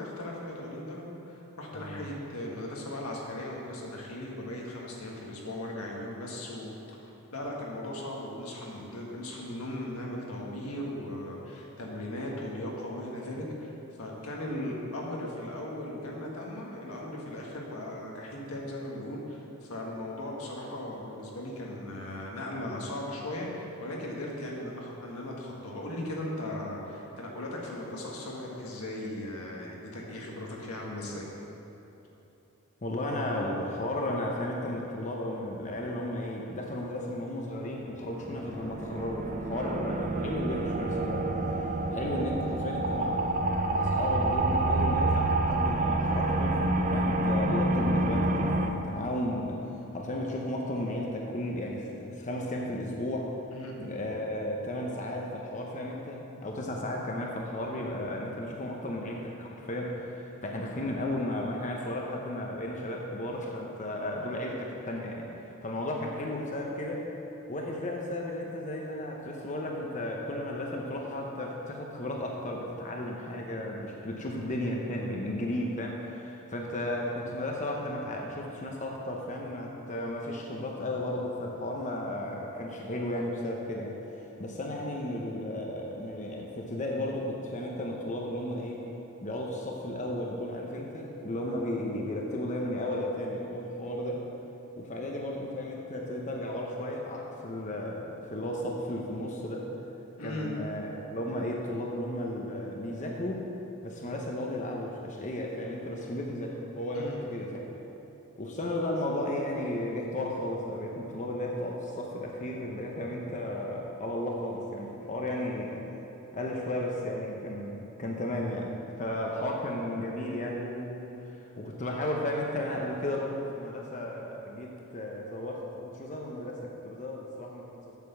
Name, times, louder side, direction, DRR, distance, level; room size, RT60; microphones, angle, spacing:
voice 1, 0.0-13.7 14.0-31.3 53.5-53.7 100.2-100.5 106.9-107.2, left 1 dB, 85° left, -2 dB, 1.7 m, -38 dB
voice 2, 32.8-41.3 41.9-49.6 49.9-53.3 53.8-67.1 67.5-88.8 89.2-94.2 94.8-99.7 100.2-103.5 103.8-107.8 108.4-115.8 116.3-128.0, left 1 dB, 35° left, -1 dB, 0.8 m, -34 dB
sound 1, 38.0-48.7, right 2 dB, 40° right, 0.6 m, -28 dB
8.1 x 6.8 x 7.0 m, 3.0 s
head